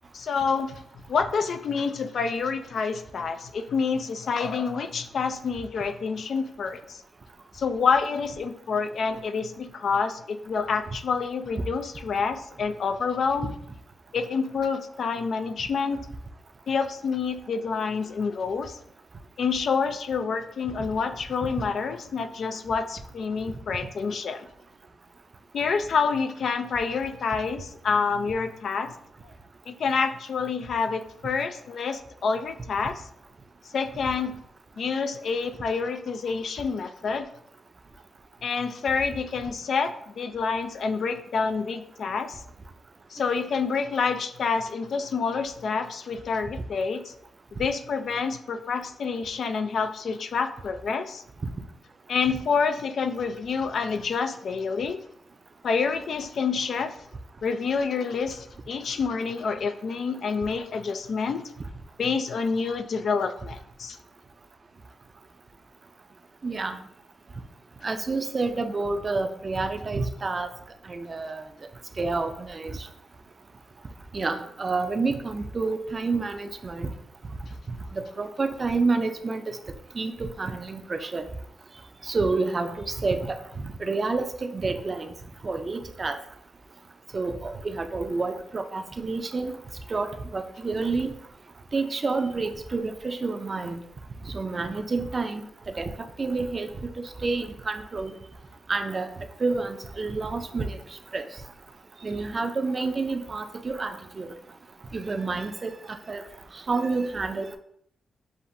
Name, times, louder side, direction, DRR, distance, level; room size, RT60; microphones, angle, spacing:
voice 1, 0.1-0.8 1.1-7.0 7.5-13.5 14.1-16.1 16.7-18.8 19.4-24.5 25.5-28.9 29.7-33.0 33.7-34.3 34.8-37.3 38.4-42.4 43.1-47.1 47.6-51.2 52.1-55.0 55.6-56.9 57.4-61.5 62.0-64.0, left 5 dB, 65° left, 9 dB, 0.4 m, -28 dB
voice 2, 66.4-66.8 67.8-70.5 70.9-71.4 72.0-72.7 74.1-76.9 77.9-79.6 80.0-81.2 82.0-83.4 83.8-85.1 85.4-86.2 87.1-89.6 89.9-91.1 91.7-93.8 94.3-95.4 95.8-95.9 96.2-96.7 97.0-98.2 98.7-99.1 99.4-100.8 101.1-101.2 102.0-104.3 104.9-105.7 106.1-106.2 106.7-107.6, right 3 dB, 40° right, 6 dB, 0.5 m, -29 dB
7.1 x 2.5 x 2.6 m, 0.72 s
cardioid pair, 85°, 0 cm